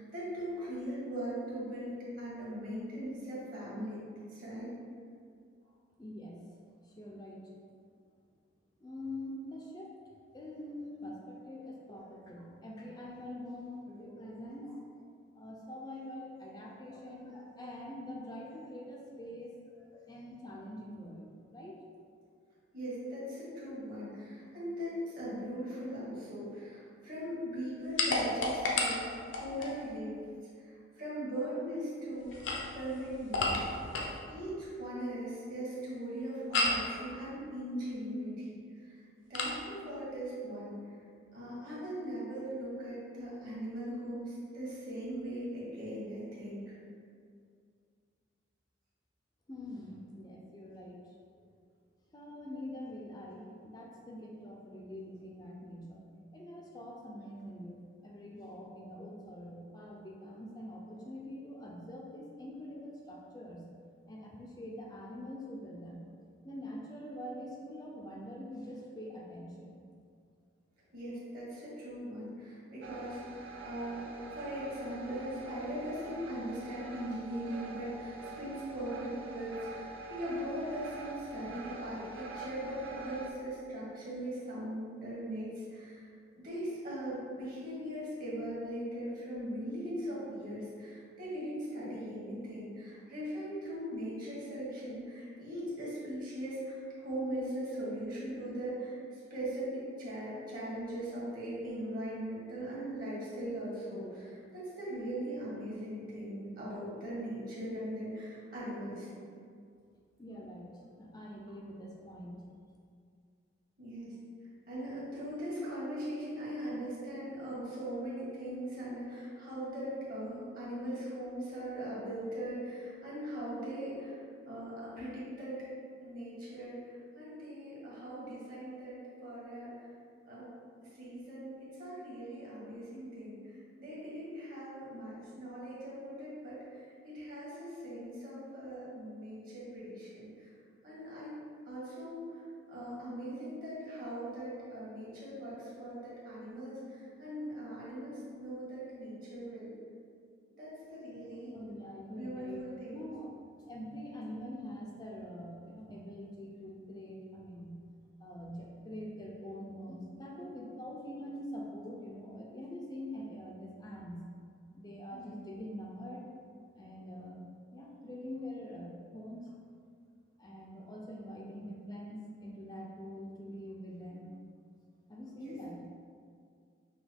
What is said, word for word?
That took real work to build and maintain a family, right? Yes, you're right. Mm, the shift in perspective is powerful. Every animal bond through presence, uh, survival, adaptation, and the drive to create a space in challenging world. Right? Yes, that's a true one. And that's a beautiful also. From beaver lodges to coral reefs, from bird nests to termite walls, each one is a story of connection and ingenuity. Thank you for this one. Uh, I will never look at the animal homes the same way again, I think. Hmm. Yes, you're right. Uh, neither will I. That's the gift of really looking at nature. It never stops amazing you. Every walk in the woods or park becomes an opportunity to observe these incredible structures and appreciate the animals who build them. The natural world is full of wonder if you just pay attention. Yes, that's a true one. Because, uh, for example, spider doesn't understand engineering but spins perfect webs. A bird doesn't study architecture but builds a structurally sounder nets. These uh, behaviors evaluated from millions of years. They didn't study anything. Refined through nature selection, each species home is a solution to the specific cha- challenges of their environmental and lifestyle also. That's the really amazing thing about the nature and then animals. Yeah, right. I agree with this point. Yes, and uh, through this conversation, I understand uh, so many things and how that uh, animals' homes are uh, built and how they uh, uh, predict that nature and they uh, how design that for a, a season. It's a really amazing thing. They didn't have much knowledge about it, but it has a sense of uh, nature prediction, and I'm also uh, amazing that how that uh, nature works for that animals and uh, animals know that nature will. That's the really Oh yeah, you're right. beautiful You thing. know, every animal has their uh, you know ability to create. I mean, uh, j- create their own homes. That too without even support. You know, have you seen uh, uh, these ants? They are Yeah. just digging the mud and uh, yeah, creating their uh, homes and also inviting their friends into that hole to live with them. Have you seen Yes. that?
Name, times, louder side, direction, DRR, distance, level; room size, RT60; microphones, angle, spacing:
voice 1, 0.0-1.9 2.2-4.0 4.3-4.7 22.7-30.1 30.6-32.3 32.7-33.6 34.2-38.6 38.9-39.0 39.3-40.7 41.3-46.7 70.9-74.0 74.3-86.1 86.4-99.0 99.3-109.1 113.8-114.1 114.7-124.2 124.5-125.6 126.0-126.8 127.1-129.0 129.2-129.7 130.3-130.4 131.0-140.3 140.8-141.3 141.6-142.4 142.7-149.7 150.6-151.5 152.2-153.0 165.1-165.3 175.4-175.5, right 1 dB, 50° right, -7 dB, 1.4 m, -40 dB
voice 2, 6.0-6.4 6.8-7.4 8.8-9.9 10.3-15.0 15.3-21.8 49.5-51.5 52.1-56.0 56.3-63.6 64.1-66.1 66.4-69.8 110.2-112.4 151.5-152.6 152.9-153.3 153.6-157.8 158.2-164.2 164.7-166.3 166.8-169.5 170.4-174.3 175.1-175.9, left 1 dB, 20° left, -2 dB, 0.4 m, -45 dB
sound 1, 28.0-29.8 32.2-34.2 36.5-36.9 39.3-39.6, left 2 dB, 75° left, 0.5 m, -32 dB
sound 2, 72.8-83.3, right 3 dB, 75° right, 0.4 m, -45 dB
5.9 x 2.2 x 3.4 m, 2.2 s
head